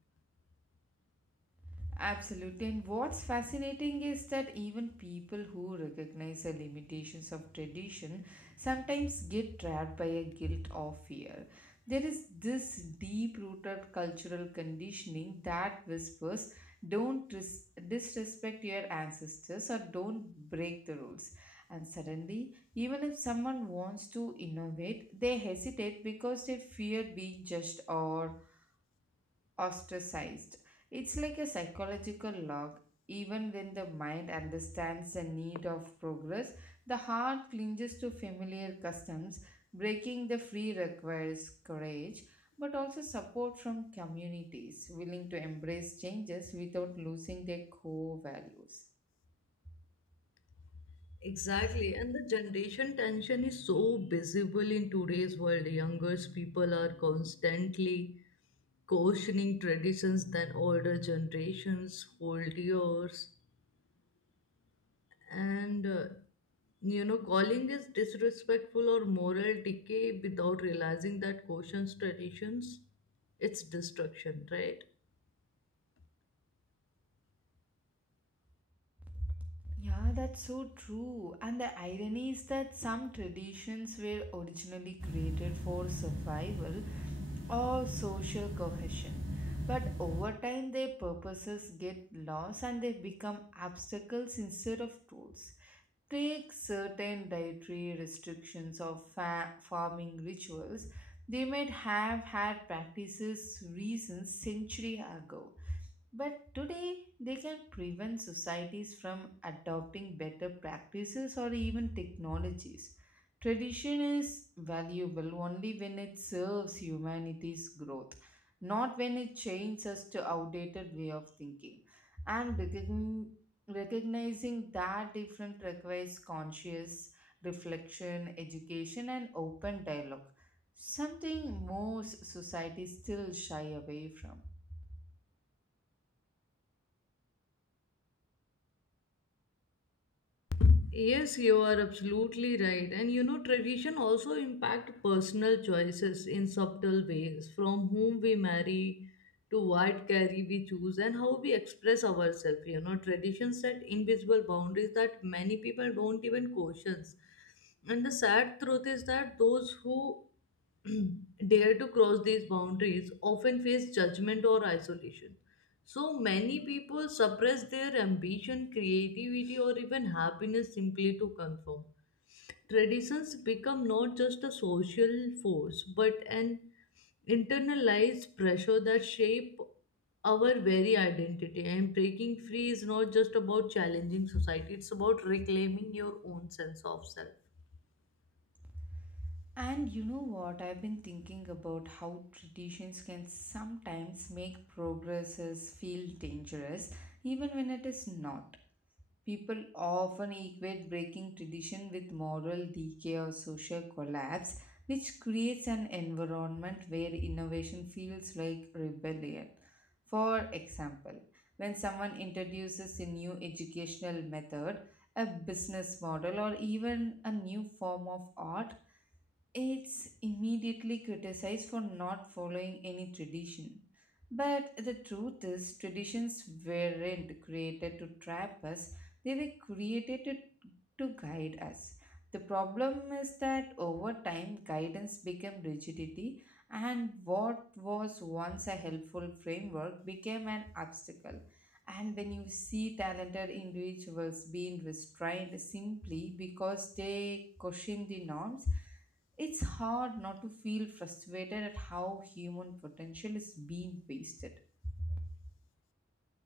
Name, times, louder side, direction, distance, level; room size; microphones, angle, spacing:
voice 1, 1.8-22.5 22.7-28.3 29.6-32.8 33.1-48.8 79.6-87.2 87.5-95.8 96.1-105.8 106.1-112.9 113.4-123.3 123.7-130.2 130.8-134.3 189.6-198.4 199.3-209.7 210.1-211.2 211.6-214.8 215.2-218.7 219.5-223.8 224.3-230.4 231.0-241.4 241.9-249.0 249.4-254.5 255.0-255.2, equal, 10° right, 1.7 m, -39 dB
voice 2, 51.2-58.2 58.9-63.3 65.3-66.2 66.8-72.8 73.4-74.8 140.6-149.1 149.5-157.0 157.8-160.2 160.8-165.3 165.9-171.8 172.7-176.7 177.3-179.7 180.2-187.3, left 4 dB, 75° left, 0.6 m, -32 dB
sound 1, 85.0-90.2, equal, 80° right, 4.6 m, -38 dB
12.0 x 6.7 x 5.3 m
head